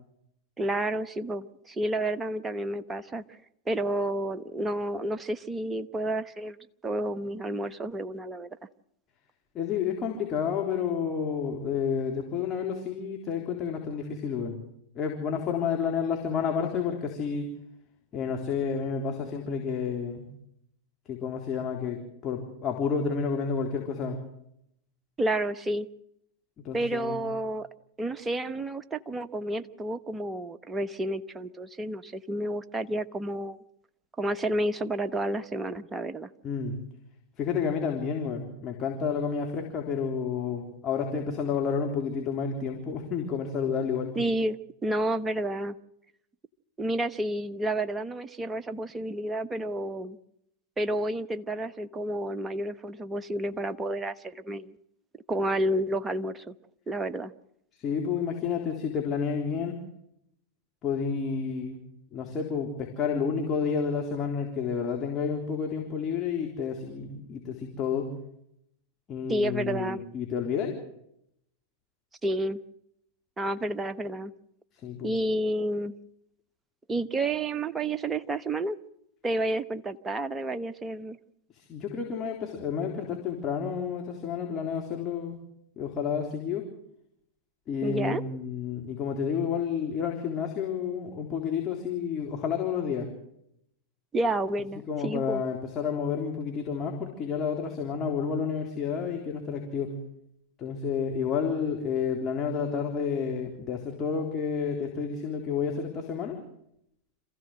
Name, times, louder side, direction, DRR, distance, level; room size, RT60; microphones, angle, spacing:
voice 1, 0.6-3.4 3.7-6.6 6.8-8.5 25.2-25.9 26.7-27.7 28.0-33.6 34.2-36.3 44.1-45.7 46.8-50.2 50.8-54.7 55.3-56.5 56.9-57.3 69.3-70.0 72.2-72.6 73.4-74.3 75.0-75.9 76.9-78.8 79.2-81.2 87.8-88.2 94.1-95.4, right 1 dB, 15° right, 10 dB, 1.1 m, -30 dB
voice 2, 9.5-14.6 15.0-17.5 18.1-20.3 21.1-24.2 26.6-27.2 36.4-36.8 37.4-44.1 57.7-59.7 60.8-61.8 62.1-68.1 69.1-70.7 74.8-75.1 81.5-85.4 85.8-86.7 87.7-93.1 94.9-100.0 100.6-106.4, left 6 dB, 35° left, 1 dB, 3.7 m, -30 dB
27.0 x 15.5 x 7.9 m, 0.77 s
hypercardioid pair, 95°, 0 cm